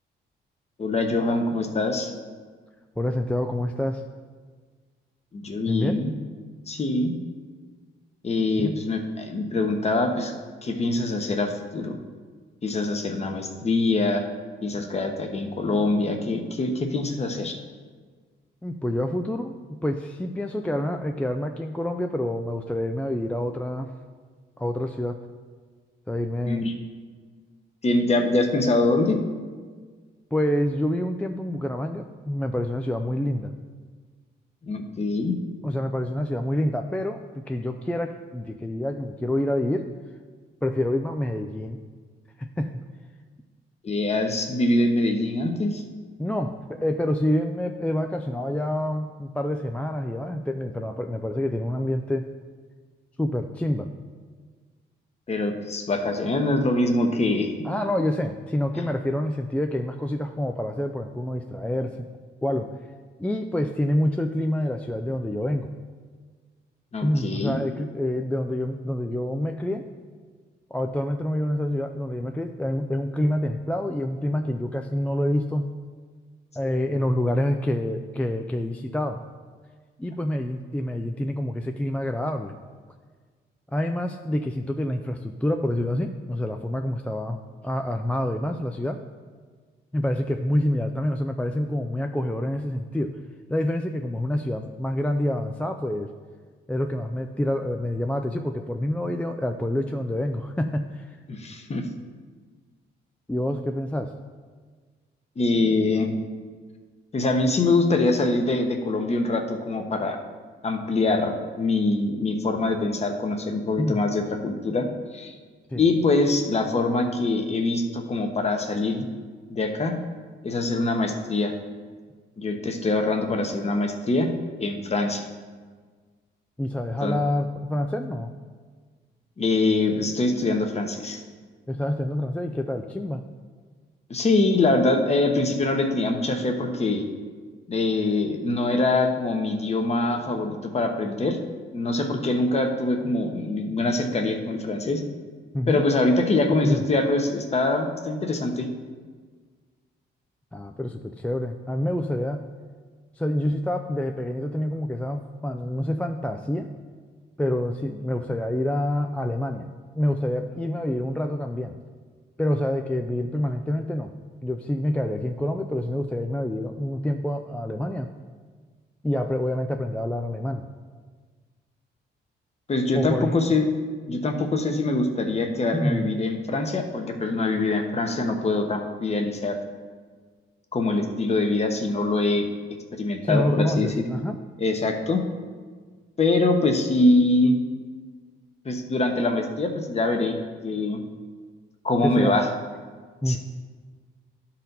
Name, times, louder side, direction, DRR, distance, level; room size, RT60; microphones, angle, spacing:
voice 1, 0.8-2.1 5.3-6.1 6.7-7.1 8.2-10.3 10.6-12.0 12.6-14.2 14.6-17.6 26.5-26.7 27.8-29.2 34.6-35.4 43.8-45.8 55.3-57.5 66.9-67.6 101.3-101.8 105.4-106.1 107.1-110.2 110.6-114.9 115.1-115.3 115.7-119.1 119.5-119.9 120.4-121.5 122.4-124.3 124.6-125.2 127.0-127.1 129.4-131.2 134.1-137.0 137.7-141.4 141.7-145.0 145.7-148.7 172.7-173.6 174.1-179.6 180.7-182.5 182.9-183.9 184.6-185.2 186.2-187.6 188.6-190.4 190.6-191.0 191.8-192.5 193.3-193.4, left 2 dB, 30° left, 4 dB, 1.0 m, -24 dB
voice 2, 3.0-4.0 5.7-6.0 8.6-8.8 18.6-19.6 19.8-23.9 24.6-25.2 26.1-26.6 30.3-33.5 35.6-39.9 40.6-41.8 42.4-42.7 46.2-52.3 53.2-53.9 57.6-62.1 62.4-62.7 63.2-65.7 67.0-69.9 70.7-75.7 76.6-79.2 80.0-82.5 83.7-89.0 89.9-93.2 93.5-96.1 96.7-101.2 103.3-104.1 113.8-114.1 115.7-115.8 126.6-128.3 131.7-133.2 145.5-145.8 146.5-146.9 150.5-152.4 153.2-156.7 157.4-159.7 160.0-161.8 162.4-164.1 164.4-168.1 169.0-170.6 172.9-173.4 175.7-176.1 183.2-184.4 192.0-192.4 193.2-193.4, left 1 dB, 5° left, 4 dB, 0.4 m, -27 dB
11.5 x 4.2 x 4.0 m, 1.5 s
cardioid pair, 90°, 20 cm